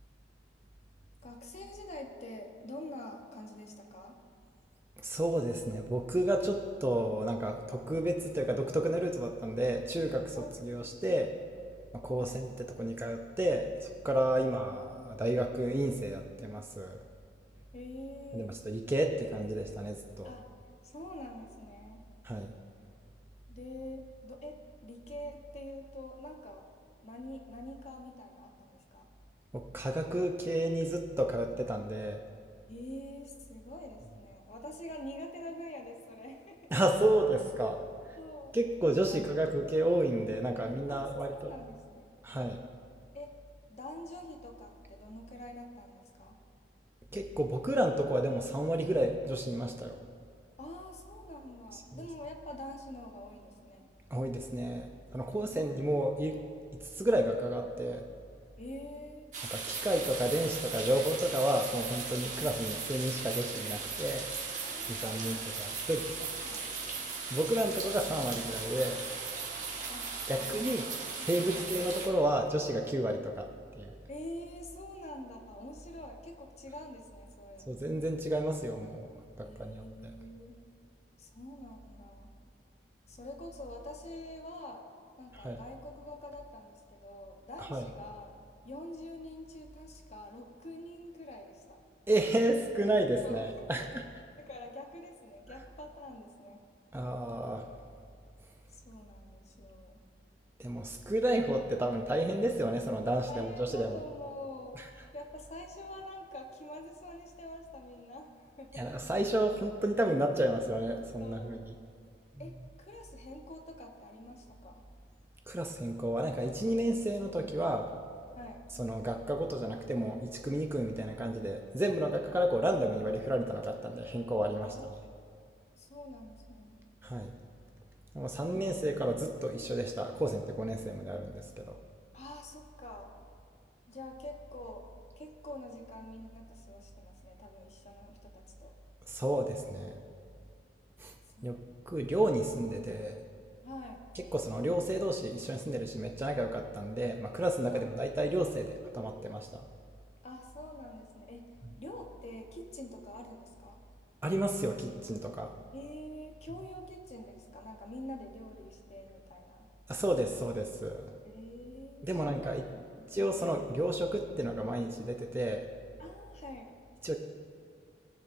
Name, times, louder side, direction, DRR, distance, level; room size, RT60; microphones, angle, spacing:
voice 1, 1.2-4.2 10.3-11.0 12.2-12.4 14.4-14.6 17.7-18.5 20.2-20.4 20.8-22.0 23.5-24.5 24.8-26.6 27.0-29.1 32.7-36.7 38.2-38.5 39.1-39.3 40.9-42.1 43.1-43.3 43.7-46.3 50.6-53.8 55.3-56.0 58.6-59.3 64.6-65.5 66.4-66.7 69.9-70.8 71.5-71.7 74.1-77.7 79.4-80.6 81.2-82.3 83.1-84.9 85.2-88.3 88.6-91.8 93.2-93.9 94.4-96.6 98.7-100.0 103.3-104.8 105.1-108.7 111.2-111.6 112.4-112.5 112.8-114.8 118.4-118.6 124.5-124.9 125.8-126.8 128.4-128.8 132.1-133.1 133.9-134.9 135.2-138.7 140.4-140.6 141.4-141.5 143.6-144.0 147.7-148.5 150.2-151.4 151.8-153.8 155.7-159.6 161.2-163.1 166.0-166.7, left 1 dB, 40° left, 3 dB, 0.9 m, -46 dB
voice 2, 5.0-10.4 10.6-11.3 11.9-12.5 12.8-17.0 18.3-20.3 22.2-22.5 29.5-32.2 36.7-37.8 38.5-41.5 42.2-42.6 47.1-50.0 51.7-52.0 54.1-56.4 56.8-58.0 59.5-64.3 64.9-66.1 67.3-69.0 70.3-70.8 71.2-73.5 73.8-73.9 77.7-79.1 79.4-80.1 85.4-85.6 87.6-87.9 92.1-94.1 96.9-97.7 100.6-104.0 104.8-104.9 108.7-111.7 115.5-117.9 118.8-124.7 127.0-127.3 128.1-131.8 139.1-140.0 141.0-141.1 141.4-141.6 141.9-143.2 144.1-149.6 154.2-155.5 159.9-161.0 162.0-162.6 163.1-165.7 167.0-167.1, right 1 dB, 15° right, 3 dB, 0.4 m, -32 dB
sound 1, 59.3-72.1, right 5 dB, 45° right, 1.4 m, -38 dB
20.0 x 6.8 x 2.6 m, 2.2 s
head